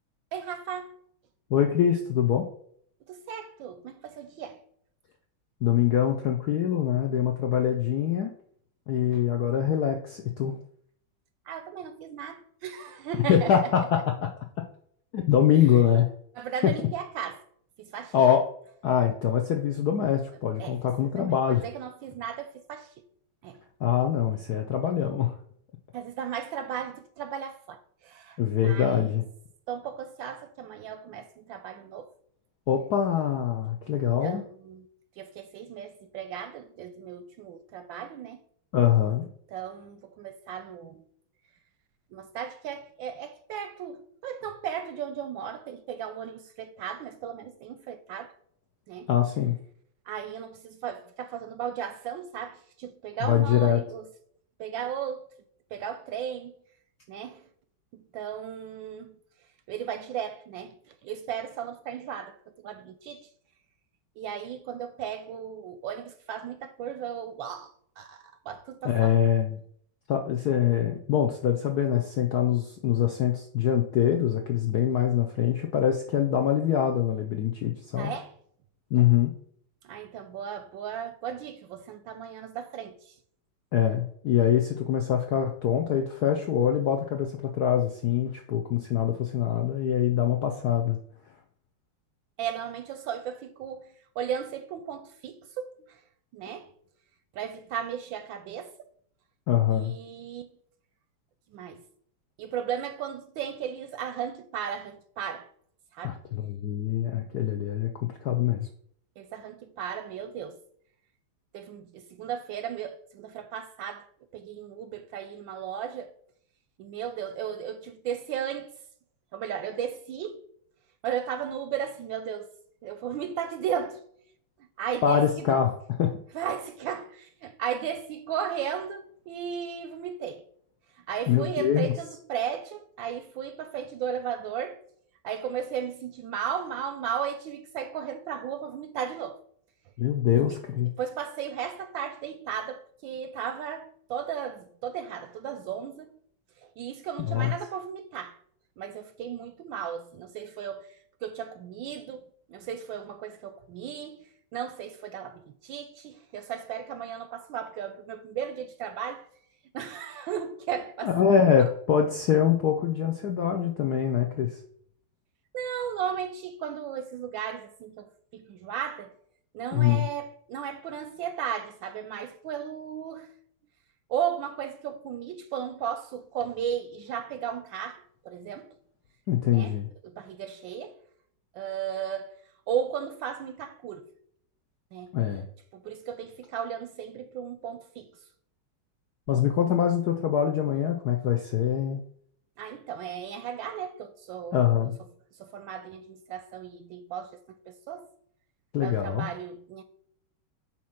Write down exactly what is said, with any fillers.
Oi, Rafa, Oi, Cris, tudo bom? tudo certo? Como é que foi seu dia? Domingão tranquilo, né? Dei uma trabalhadinha e agora é relax. E tu? Ah, eu também não fiz nada. Domingo, né? Na verdade, eu limpei a casa, fiz faxina. Ó, ah, então é serviço doméstico, pode É, contar isso como também. Pra trabalho. dizer que eu não fiz nada, eu fiz faxina. É, Ah, não, esse é trabalhão. às vezes dá mais trabalho do que trabalhar fora. Verdade. Mas estou um pouco ansiosa, que amanhã eu começo um trabalho novo. Opa, que legal. Então, eu fiquei seis meses desempregada desde o meu último trabalho, né? Aham. Então, vou começar no, numa cidade que é, é, é aqui perto, não é tão perto de onde eu moro, tem que pegar um ônibus fretado, mas pelo menos tem um fretado, né? Ah, sim. Aí eu não preciso fa- ficar fazendo baldeação, sabe? Tipo, pegar Vai um direto. ônibus, pegar outro, pegar o trem, né? Então, ele vai direto, né? Eu espero só não ficar enjoada, porque eu tenho labirintite. E aí, quando eu pego o ônibus que faz muita curva, eu uau, boto tudo pra fora. É, tá, cê- bom, você deve saber, né? Se sentar nos, nos assentos dianteiros, aqueles bem mais na frente, parece que ele dá uma aliviada na labirintite, Ah, sabe? é? Uhum. Ah, então, boa, boa, boa dica. Eu vou sentar amanhã nos da frente. É, e aí se tu começar a ficar tonta, aí tu fecha o olho e bota a cabeça pra trás, assim, tipo, como se nada fosse nada, e aí dá uma passada. É, normalmente eu só eu fico olhando sempre para um ponto fixo, né? Pra evitar mexer a cabeça. Aham. E que mais? E o problema é quando tem aqueles arranque para, arranque para, sabe? Aquilo ali, aquele ali é complicado mesmo. Esse arranque para, meu Deus. Teve um dia- segunda-feira, meu- segunda-feira passada, eu peguei um Uber pra ir numa loja e, meu Deus, eu, eu tive que descer antes. Ou melhor, eu desci, mas eu tava no Uber assim, meu Deus, eu vou vomitar aqui dentro. Aí Para esse desci, carro. vai esse carro. Aí desci correndo e vomitei. Aí Meu fui, entrei dentro do Deus. prédio, aí fui pra frente do elevador, aí comecei a me sentir mal, mal, mal, aí tive que sair correndo pra rua pra vomitar de novo. Meu Deus, Vomi- Cris. Depois passei o resto da tarde deitada, porque tava toda, toda errada, toda zonza. E isso que eu não tinha mais nada Nossa. pra vomitar. Mas eu fiquei muito mal, assim. Não sei se foi eu, porque eu tinha comido, não sei se foi alguma coisa que eu comi, não sei se foi da labirintite. Eu só espero que amanhã eu não passe mal, porque é o meu primeiro dia de trabalho. Não quero passar. É, pode ser um pouco de ansiedade também, né, Cris? Não, normalmente, quando esses lugares assim que eu fico enjoada, não Uhum. é, não é por ansiedade, sabe? É mais pelo. Ou alguma coisa que eu comi, tipo, eu não posso comer e já pegar um carro, por exemplo, né? Entendi. Barriga cheia. Ah, ou quando faz muita curva, né? É. Tipo, por isso que eu tenho que ficar olhando sempre para um ponto fixo. Mas me conta mais do teu trabalho de amanhã, como é que vai ser? Ah, então, é em R H, né? Porque eu sou, eu Aham. sou, sou formada em administração e tenho pós-gestão de pessoas. Que Então, eu legal. trabalho em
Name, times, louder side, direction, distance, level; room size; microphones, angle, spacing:
voice 1, 0.3-0.9 3.1-4.6 9.1-9.2 11.5-13.7 16.4-17.4 17.8-18.1 20.6-22.9 23.4-23.6 25.9-29.1 29.7-32.1 34.2-34.8 35.2-38.4 39.5-41.1 42.1-48.3 48.9-49.1 50.1-54.1 54.6-55.2 55.7-56.5 57.1-57.5 57.9-59.2 59.7-62.4 62.6-63.3 64.2-69.1 78.0-78.3 79.0-79.1 79.8-83.2 92.4-96.0 96.3-96.7 97.3-98.9 99.7-100.5 101.5-101.8 102.4-105.5 105.9-106.2 109.2-110.6 111.5-116.1 116.8-118.8 119.3-120.4 121.0-122.5 122.8-124.0 124.6-125.6 126.3-130.4 131.1-134.8 135.2-139.4 140.4-140.6 141.0-146.2 146.6-148.4 148.8-159.3 159.7-161.1 161.6-161.7 165.5-169.2 169.5-173.3 174.1-178.7 179.5-179.7 180.1-181.0 181.5-182.3 182.7-184.1 184.9-185.1 185.7-188.1 192.6-194.6 195.4-198.1 198.8-199.8, right 8 dB, 75° right, 1.1 m, -35 dB
voice 2, 1.5-2.5 5.6-8.3 8.9-10.6 13.3-14.3 15.1-16.1 16.6-16.7 18.1-18.4 18.8-21.6 23.8-25.3 28.4-29.3 32.7-34.4 38.7-39.3 49.1-49.6 53.2-53.8 68.8-69.6 70.1-78.2 78.9-79.3 83.7-91.0 99.5-99.9 106.0-108.7 125.0-126.2 131.3-131.9 140.0-140.9 147.3-147.5 161.0-164.6 169.7-170.1 179.3-179.9 185.1-185.5 189.3-192.0 194.5-194.9 198.7-199.3, left 9 dB, 75° left, 0.9 m, -24 dB
8.4 x 3.1 x 5.7 m
omnidirectional pair, 2.4 m